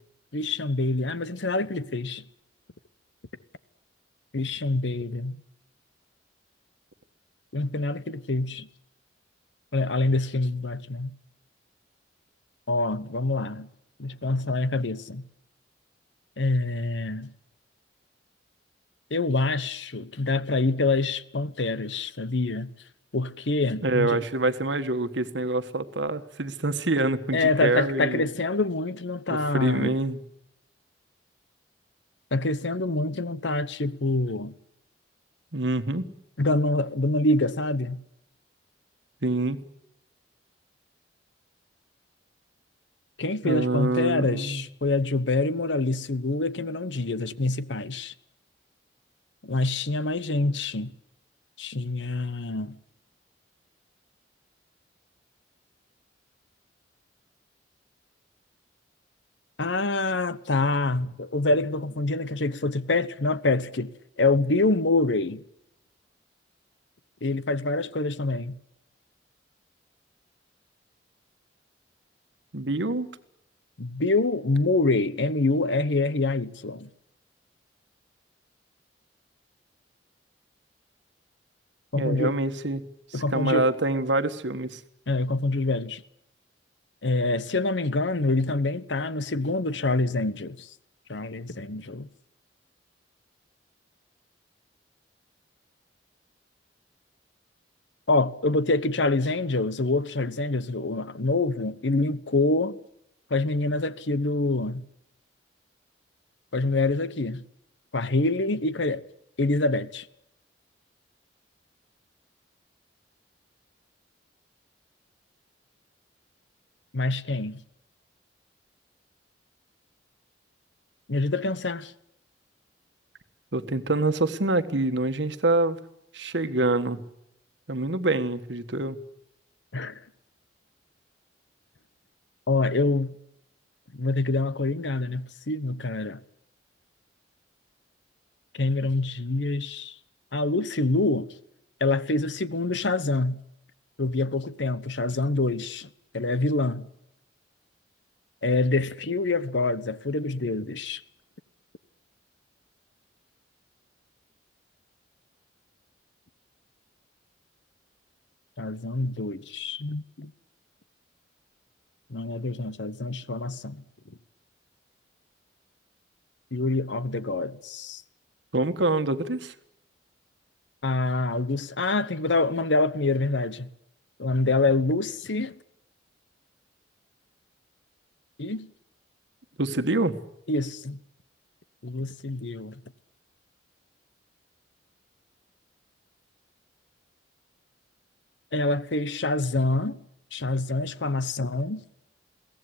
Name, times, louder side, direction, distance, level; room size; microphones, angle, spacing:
voice 1, 0.3-2.2 4.3-5.4 7.5-8.7 9.7-11.1 12.7-13.7 14.0-15.3 16.4-17.3 19.1-22.7 23.1-24.2 27.3-29.9 32.3-34.6 36.4-38.0 43.2-48.1 49.4-50.9 51.6-52.8 59.6-65.4 67.2-68.6 73.8-76.9 81.9-82.4 83.1-83.8 85.1-86.0 87.0-90.7 91.1-92.1 98.1-102.8 103.3-104.9 106.5-107.4 107.9-109.0 109.4-110.1 116.9-117.6 121.1-121.9 129.7-130.0 132.5-133.1 133.9-136.2 138.5-139.9 140.3-141.3 141.8-143.4 144.0-146.9 148.4-151.0 158.6-160.3 162.1-163.8 166.5-168.0 170.8-173.7 174.2-175.5 178.4-178.7 180.5-181.0 181.8-182.8 188.5-190.0 190.3-191.8, left 2 dB, 90° left, 1.1 m, -26 dB
voice 2, 23.8-28.2 29.5-30.2 35.5-36.0 39.2-39.6 43.4-44.6 72.5-73.1 81.9-82.8 83.1-84.8 123.5-125.8 126.1-127.0 127.7-129.0 168.5-169.5 179.6-180.2, right 2 dB, 75° right, 1.5 m, -26 dB
22.5 x 17.0 x 9.8 m
head